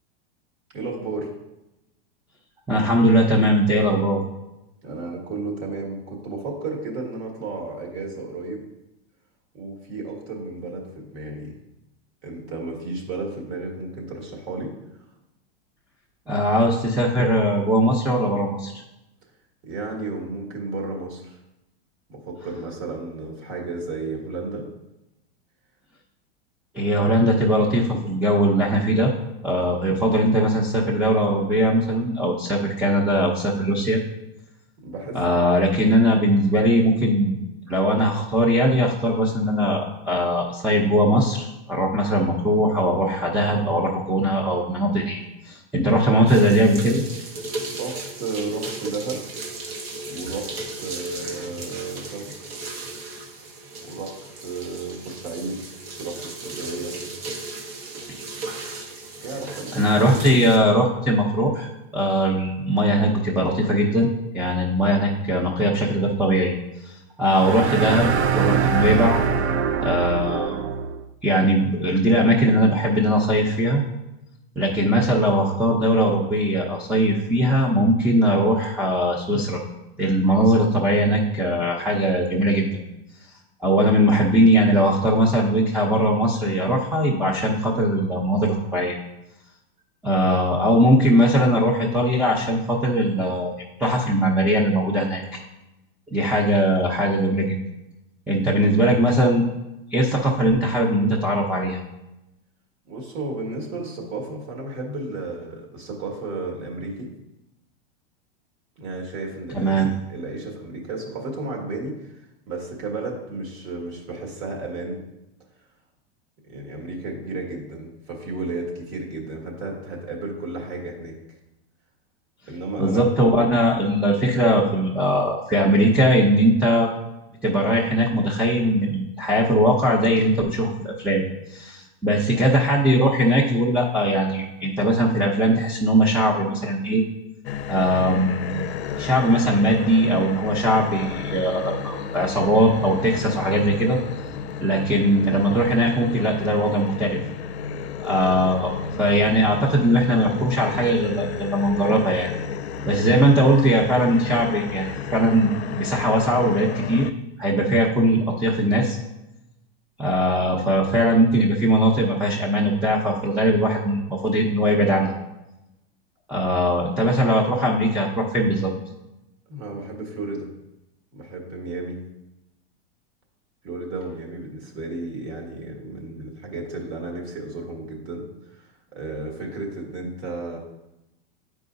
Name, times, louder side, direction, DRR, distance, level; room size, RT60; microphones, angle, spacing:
voice 1, 0.7-1.3 4.8-8.6 9.5-11.5 12.2-14.7 19.6-21.4 22.1-24.7 34.8-35.4 47.7-49.2 50.1-50.5 50.8-52.3 53.8-54.1 54.4-55.6 56.0-57.0 59.2-60.1 102.9-107.1 108.8-112.1 112.5-115.0 116.4-121.2 122.5-123.1 169.5-170.5 171.1-172.0 173.6-178.7 179.0-180.6, right 3 dB, 45° right, 0 dB, 1.8 m, -33 dB
voice 2, 2.7-4.2 16.3-18.8 26.7-29.1 29.4-34.0 35.1-37.4 37.7-47.0 59.7-61.7 61.9-64.1 64.3-66.5 66.8-68.1 68.3-69.2 69.8-70.6 71.2-73.8 74.6-79.6 80.0-82.8 83.6-89.0 90.0-95.2 96.1-97.6 98.3-99.5 99.9-101.8 109.5-109.9 122.8-126.9 127.4-131.2 131.5-137.0 137.7-138.6 139.0-144.0 144.6-147.2 148.0-152.3 152.8-155.5 155.8-157.1 157.4-159.0 160.0-165.1 166.3-168.7, equal, 5° right, -3 dB, 0.7 m, -20 dB
sound 1, 46.3-60.6, right 3 dB, 65° right, 1.3 m, -36 dB
sound 2, 67.3-71.0, right 6 dB, 90° right, 0.5 m, -23 dB
sound 3, 137.4-157.1, left 6 dB, 90° left, 0.5 m, -32 dB
8.9 x 4.8 x 2.7 m, 0.93 s
hypercardioid pair, 120°, 32 cm